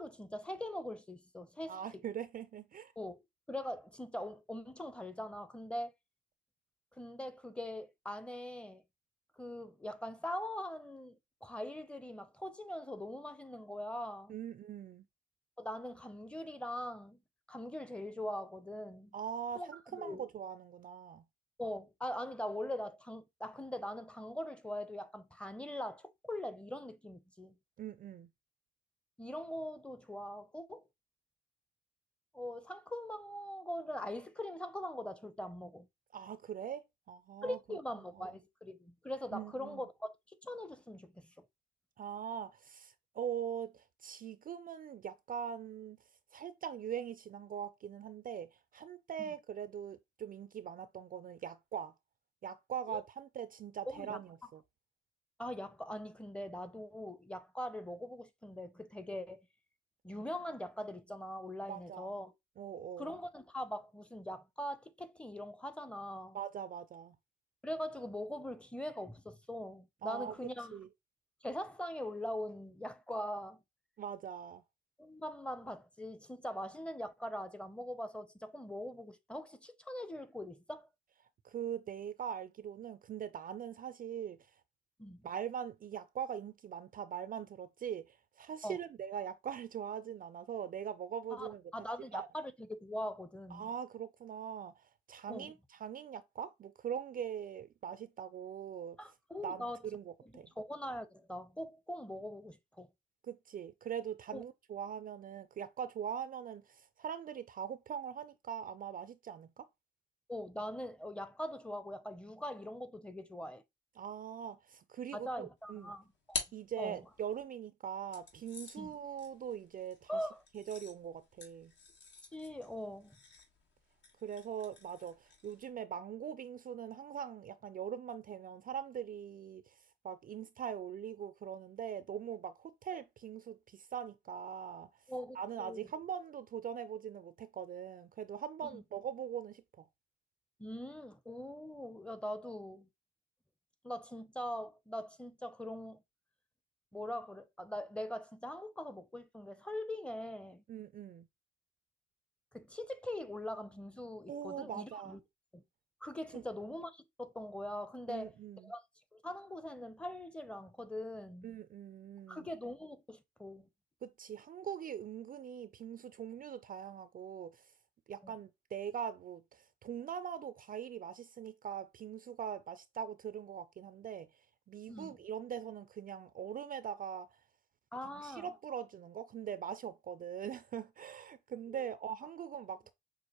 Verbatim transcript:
하루 진짜 세 개 먹을 수 있어. 세 아, 스틱. 그래? 어, 그래가 진짜 엄- 엄청 달잖아. 근데 근데 그게 안에 그 약간 사워한 과일들이 막 터지면서 너무 맛있는 거야. 음, 음. 어, 나는 감귤이랑 감귤 제일 좋아하거든. 아, 상큼한 거 포도도. 좋아하는구나. 어, 아, 아니 나 원래 나 당, 나 근데 나는 단 거를 좋아해도 약간 바닐라, 초콜릿 이런 느낌 있지. 음, 음. 이런 거도 좋아하고 어, 상큼한 거는 아이스크림 상큼한 거 나 절대 안 먹어. 아, 그래? 아, 크림류만 먹어, 그렇구나. 아이스크림. 그래서 나 음, 그런 거 음. 너가 좀 추천해줬으면 좋겠어. 아, 어, 지금은 약간 살짝 유행이 지난 것 같기는 한데, 음. 한때 그래도 좀 인기 많았던 거는 약과. 약과가 한때 진짜 어, 약과. 대란이었어. 아, 약과. 아니, 근데 나도 약과를 먹어보고 싶은데 그 되게 유명한 약과들 있잖아, 맞아. 온라인에서. 어, 어. 그런 거는 다 막 무슨 약과 티켓팅 이런 거 하잖아. 맞아, 맞아. 그래가지고 먹어볼 기회가 없었어. 나는 아, 그냥 그치. 제사상에 올라온 약과 맞아. 맛만 봤지. 진짜 맛있는 약과를 아직 안 먹어봐서 진짜 꼭 먹어보고 싶다. 혹시 추천해줄 곳 있어? 그 내가 알기로는, 근데 나는 사실 응. 말만, 이 약과가 인기 많다 말만 들었지, 어. 사실은 내가 약과를 좋아하진 않아서 내가 아, 먹어보지는 아, 나는 못했지만, 약과를 되게 좋아하거든. 아, 그렇구나. 어. 장인, 장인 약과? 뭐 그런 게 맛있다고 어, 난 나 지금 들은 것 같아. 적어놔야겠다. 꼭, 꼭 먹어보고 싶어. 그치. 그래도 단 어, 거 좋아하면은, 그 약과 좋아하면은 사람들이 다 호평을 하니까 아마 맛있지 않을까? 어, 나는 어, 약과도 좋아하고 약간 육아 이런 것도 되게 좋아해. 아, 그리고 과자 또, 음, 있잖아. 어. 이제 여름이니까 응. 빙수도 이제 다시 계절이 온 것 같아. 혹시, 어. 그래서, 맞아. 요즘에 망고 빙수는 항상 약간 여름만 되면 사람들이 막 인스타에 올리고 그러는데, 너무 막 호텔 빙수 비싸니까 어, 나는 아직 그치. 한 번도 도전해보지는 못했거든. 그래도 한 번 응. 먹어보고는 싶어. 음, 오, 야, 나도, 나 진짜, 나 진짜 그런, 뭐라 그래. 아, 나, 내가 진짜 한국 가서 먹고 싶은 게 설빙에 응, 응. 그 치즈케이크 올라간 빙수 오, 있거든? 이름 맞아. 모르겠어. 그게 그, 진짜 너무 맛있었던 거야. 응, 근데 내가 응. 지금 사는 곳에는 팔지를 않거든. 응, 응. 그게 너무 먹고 싶어. 그치. 한국이 은근히 빙수 종류도 다양하고, 약간 내가 뭐, 동남아도 과일이 맛있으니까 빙수가 맛있다고 들은 것 같긴 한데, 미국 응. 이런 데서는 그냥 얼음에다가 그냥 시럽 아, 뿌려주는 거? 근데 맛이 없거든. 근데, 어, 한국은 막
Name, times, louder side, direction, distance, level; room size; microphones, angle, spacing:
voice 1, 0.0-2.0 3.0-3.2 3.5-5.9 7.0-8.8 9.4-14.4 15.6-17.2 17.5-19.1 19.6-20.2 21.6-27.6 29.2-30.8 32.3-35.9 37.4-41.5 49.2-49.3 52.9-53.0 53.9-54.2 55.4-59.4 60.0-62.3 63.0-66.4 67.6-70.8 71.4-73.6 75.0-80.9 85.0-85.3 88.6-88.8 91.3-93.7 95.3-95.5 99.0-99.8 100.2-102.9 104.3-104.4 110.3-113.6 115.1-116.4 116.8-117.0 118.8-118.9 120.1-120.4 122.3-123.2 135.1-135.9 138.6-138.8 140.6-142.9 143.8-146.0 146.9-150.6 152.5-155.2 155.5-155.6 156.0-158.3 158.6-158.8 159.1-161.5 162.3-163.7 168.2-168.3 174.9-175.2 177.9-178.5 181.7-181.9, left 1 dB, 5° left, 0.7 m, -42 dB
voice 2, 1.7-2.9 14.3-15.0 19.1-21.2 27.8-28.3 36.1-37.8 38.2-38.3 39.3-39.8 42.0-46.0 46.3-51.9 52.4-54.6 61.7-62.1 62.6-63.1 66.3-67.1 70.0-70.3 70.7-70.9 74.0-74.6 81.4-84.4 85.2-91.6 92.1-92.3 93.5-94.7 95.1-99.0 99.4-100.5 103.3-109.7 114.0-115.9 116.5-120.2 120.5-121.7 124.2-129.8 130.0-134.9 135.3-139.6 150.7-151.3 154.3-155.2 156.3-156.4 158.1-158.7 161.4-162.5 164.0-167.6 168.1-174.3 174.7-177.3 178.2-182.9, right 8 dB, 45° right, 0.4 m, -42 dB
sound 1, 115.6-117.4 118.1-125.7, left 4 dB, 65° left, 1.4 m, -48 dB
6.2 x 2.5 x 2.9 m
cardioid pair, 90°, 20 cm